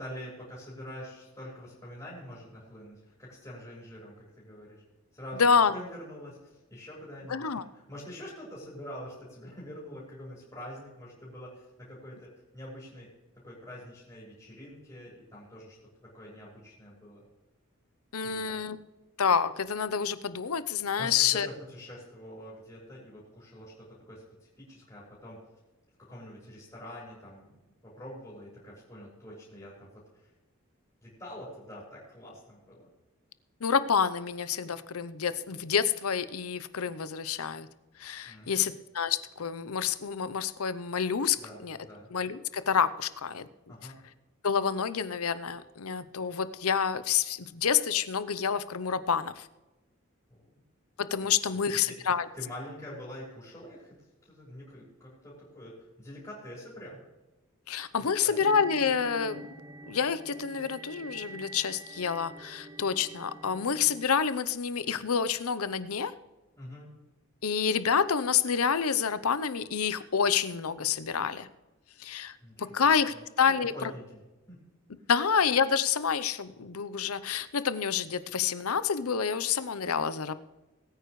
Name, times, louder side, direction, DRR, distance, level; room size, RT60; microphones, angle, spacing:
voice 1, 0.0-4.8 5.1-6.4 6.7-13.1 13.4-15.8 16.0-17.2 18.2-18.5 21.0-21.4 21.7-24.2 24.6-25.4 26.0-29.9 31.0-32.8 38.2-38.7 41.4-42.1 43.7-44.0 50.3-50.4 51.2-51.5 51.8-52.0 52.3-54.0 54.3-57.0 58.2-58.4 66.6-66.9 72.4-72.8 73.1-74.2 74.5-74.6, equal, 20° left, -6 dB, 4.8 m, -45 dB
voice 2, 5.3-5.7 7.3-7.6 18.1-18.8 19.2-21.5 33.6-37.7 38.0-41.8 42.1-43.5 44.4-49.5 51.0-52.3 57.7-59.4 59.9-66.1 67.4-71.5 72.0-73.9 75.1-80.3, left 6 dB, 90° left, 14 dB, 0.8 m, -28 dB
sound 1, 58.4-64.0, right 2 dB, 15° right, 0.5 m, -46 dB
21.0 x 9.3 x 3.2 m, 1.1 s
head